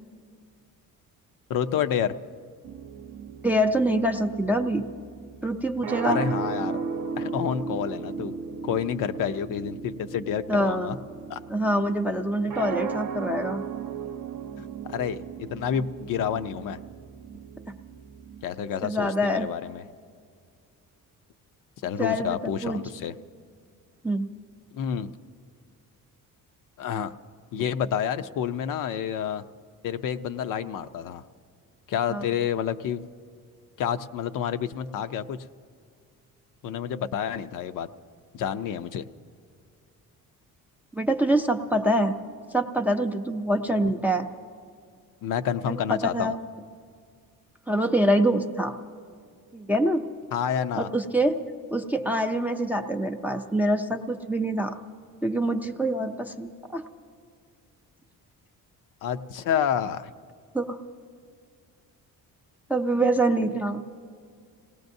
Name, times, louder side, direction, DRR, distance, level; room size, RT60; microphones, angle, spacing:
voice 1, 1.5-2.2 6.0-6.8 7.2-8.3 8.6-11.0 11.3-11.4 14.6-15.2 15.5-16.8 18.4-19.8 21.8-23.1 24.7-25.1 26.8-27.1 27.5-29.4 29.8-31.2 31.9-33.0 33.8-35.5 36.6-37.9 38.3-39.1 45.2-46.3 50.3-50.9 59.0-60.1, left 8 dB, 65° left, 11 dB, 0.6 m, -29 dB
sound 1, 2.6-18.5, right 5 dB, 60° right, 0.7 m, -36 dB
voice 2, 3.4-4.9 5.4-6.2 10.5-10.9 11.5-13.6 18.8-19.5 22.0-22.8 24.0-24.2 32.1-32.2 40.9-42.1 42.5-44.3 45.7-46.4 47.7-48.8 49.5-50.0 50.8-51.4 51.7-54.8 55.2-56.8 60.5-60.8 62.7-63.8, right 1 dB, 5° right, 4 dB, 0.4 m, -25 dB
28.0 x 18.5 x 2.7 m, 2.2 s
cardioid pair, 170°, 35 cm